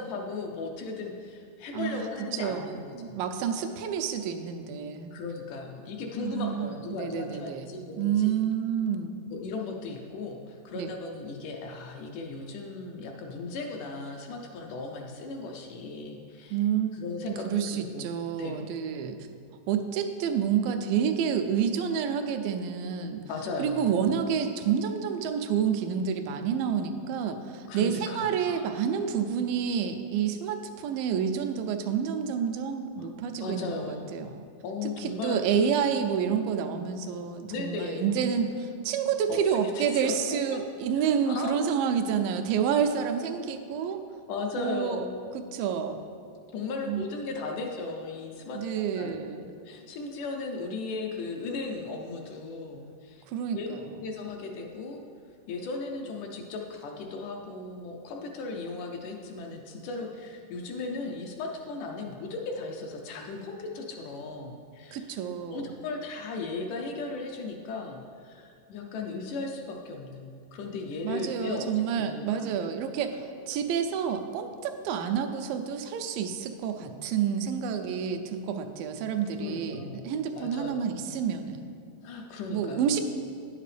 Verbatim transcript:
하고 뭐 어떻게든 해보려고 아, 하지 않는 거죠. 막상 스팸일 수도 있는데. 그러니까요. 이게 궁금한 거예요. 누가 누구한테 뭔지 음. 뭐 이런 것도 있고 그러다 네. 보니 이게 아 이게 요즘 약간 문제구나. 스마트폰을 너무 많이 쓰는 것이 음. 그런 생각이 그럴 수 들고. 있죠. 네. 네. 어쨌든 뭔가 되게 의존을 하게 되는 맞아요. 그리고 워낙에 점점 점점 좋은 기능들이 많이 나오니까 내 그러니까. 생활의 많은 부분이 이 스마트폰의 의존도가 점점 점점 높아지고 맞아요. 있는 것 같아요. 어, 특히 정말. 또 에이아이 뭐 이런 거 나오면서 정말 네네. 이제는 친구도 필요 없게 될 수 있는 아. 그런 상황이잖아요. 대화할 사람 생기고 맞아요. 어, 그쵸. 정말로 모든 게 다 되죠. 이 스마트폰. 네. 심지어는 우리의 그 은행 업무도 그러니까요. 하게 되고 예전에는 정말 직접 가기도 하고 뭐 컴퓨터를 이용하기도 했지만 진짜로 요즘에는 이 스마트폰 안에 모든 게 다 있어서 작은 컴퓨터처럼 그쵸. 모든 걸 다 얘가 해결을 해주니까 약간 의지할 수밖에 없는 그런데 얘를 맞아요. 정말 맞아요. 이렇게 집에서 꼼짝도 안 하고서도 살 수 있을 것 같은 생각이 들 것 같아요. 사람들이 핸드폰 맞아요. 하나만 있으면 뭐 음식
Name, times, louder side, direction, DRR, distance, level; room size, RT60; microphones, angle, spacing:
voice 1, 0.0-3.2 5.1-8.4 9.2-16.6 16.9-17.5 17.7-18.7 23.3-23.9 27.7-28.6 33.4-34.1 34.6-35.5 37.5-38.2 39.3-40.6 41.0-41.7 44.3-45.3 46.5-48.6 49.0-49.2 49.4-53.3 53.5-53.7 54.0-55.0 55.5-65.1 65.5-71.6 72.0-72.5 79.4-80.9 82.0-82.9, left 3 dB, 75° left, 2 dB, 2.0 m, -37 dB
voice 2, 1.7-2.0 2.4-5.1 6.2-9.2 10.8-10.9 16.5-16.9 17.3-19.2 19.7-23.2 23.6-34.4 34.8-44.0 44.6-45.1 45.3-46.0 46.9-47.0 48.5-49.5 53.3-53.8 64.9-65.7 71.0-73.2 73.5-81.7 82.5-83.0, right 7 dB, 90° right, 7 dB, 2.3 m, -29 dB
9.9 x 7.5 x 3.3 m, 2.3 s
omnidirectional pair, 3.9 m